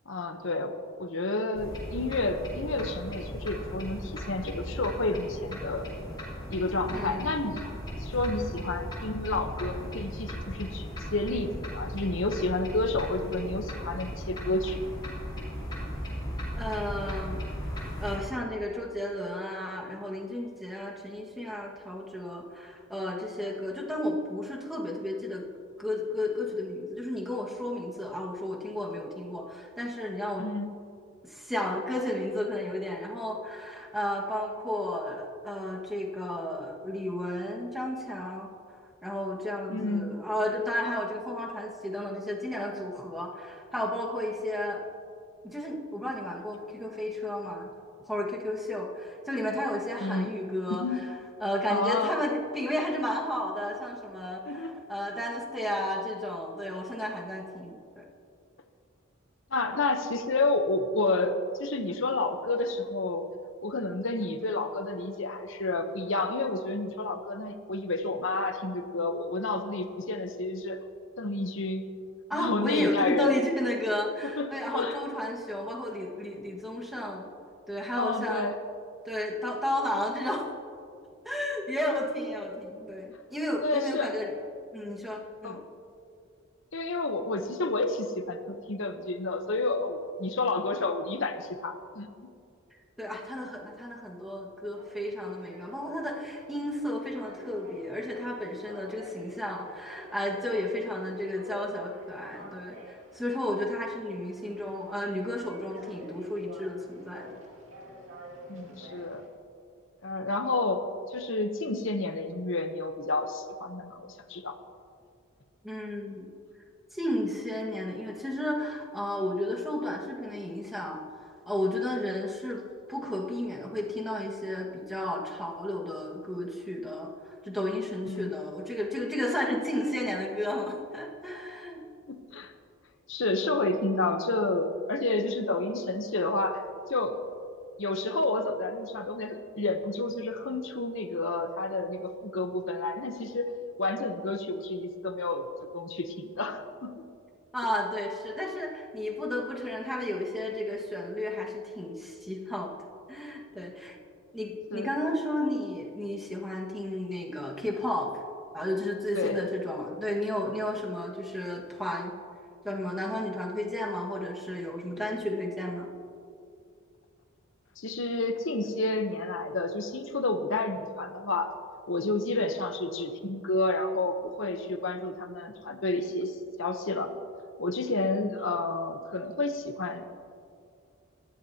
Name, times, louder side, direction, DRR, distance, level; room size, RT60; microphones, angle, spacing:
voice 1, 0.1-0.7 1.0-5.9 6.5-7.7 8.0-14.8 30.4-30.7 39.7-40.2 50.0-50.3 50.7-51.1 51.7-52.2 54.5-54.7 59.5-63.3 63.6-70.8 71.2-71.8 72.3-73.4 74.2-75.0 78.0-78.6 83.6-84.2 85.4-85.7 86.7-92.3 108.5-109.3 110.0-114.5 128.0-128.3 132.1-132.5 133.1-136.6 136.9-137.2 137.8-143.5 143.8-147.0 154.7-154.9 159.1-159.5 167.8-171.5 171.9-177.1 177.6-180.2, left 2 dB, 70° left, 7 dB, 1.0 m, -30 dB
sound 1, 1.5-18.2, equal, 20° left, 4.0 m, -37 dB
voice 2, 6.9-7.3 16.6-17.4 18.0-25.5 25.8-30.5 31.2-38.5 39.0-44.8 45.5-47.7 48.0-50.8 51.4-58.0 72.3-77.3 77.7-78.5 79.0-80.5 81.2-84.3 84.7-85.6 93.0-107.4 115.6-116.3 116.9-122.6 122.9-131.8 147.5-152.7 153.1-154.0 154.3-158.2 158.5-162.1 162.6-165.9, left 1 dB, ahead, -3 dB, 1.7 m, -33 dB
sound 2, 94.8-109.3, equal, 75° right, 2.3 m, -49 dB
20.0 x 14.0 x 2.9 m, 2.3 s
head